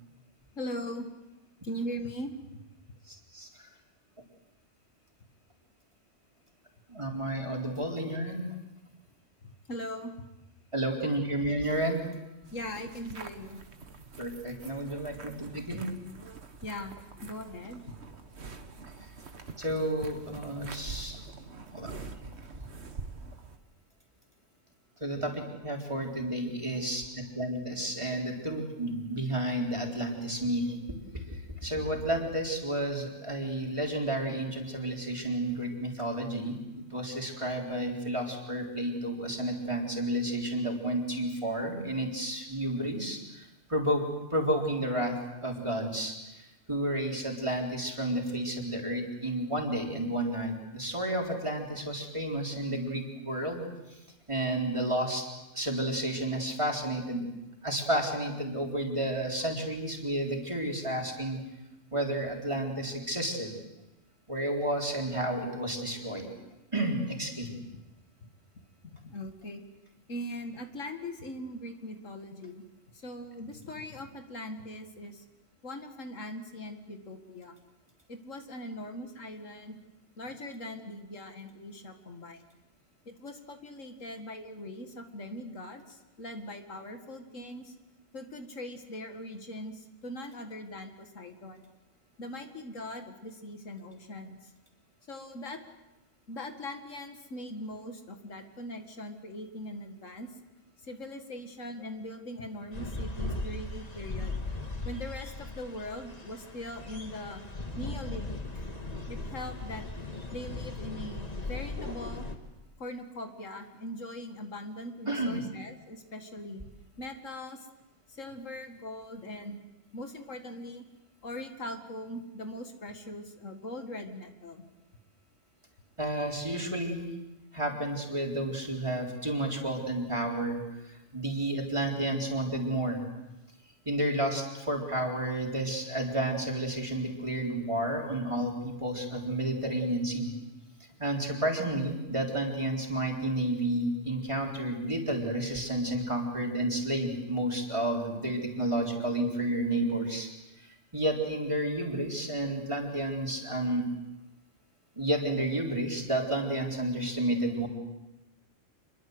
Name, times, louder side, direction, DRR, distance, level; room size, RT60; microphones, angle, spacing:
voice 1, 0.5-1.1 1.6-2.5 9.4-10.1 12.5-13.6 15.7-15.8 16.6-17.8 67.4-67.6 68.2-68.3 68.8-69.6 70.1-72.6 73.0-75.2 75.6-77.6 78.1-79.8 80.2-82.4 83.1-87.7 88.1-91.7 92.2-94.5 95.1-95.6 96.3-100.3 100.8-104.3 104.8-107.4 107.8-108.7 109.1-109.8 110.3-112.3 112.8-116.6 117.0-117.7 118.1-119.6 119.9-120.9 121.2-124.6, left 1 dB, 80° left, 6 dB, 2.4 m, -41 dB
voice 2, 3.1-3.7 6.9-8.5 10.7-12.1 14.2-15.9 19.6-21.2 21.7-21.9 25.0-30.8 31.3-44.0 44.3-53.7 54.3-55.2 55.5-57.2 57.6-61.4 61.9-63.6 64.3-66.4 66.7-67.6 115.1-115.4 126.0-127.1 127.5-130.6 130.8-133.0 133.9-140.3 141.0-150.3 150.9-153.9 155.0-157.7, right 1 dB, 25° right, 0 dB, 3.9 m, -31 dB
sound 1, 12.4-23.6, right 4 dB, 55° right, 1.8 m, -45 dB
sound 2, 102.7-112.3, left 2 dB, 30° left, 2.0 m, -38 dB
27.0 x 22.0 x 7.9 m, 0.99 s
omnidirectional pair, 1.3 m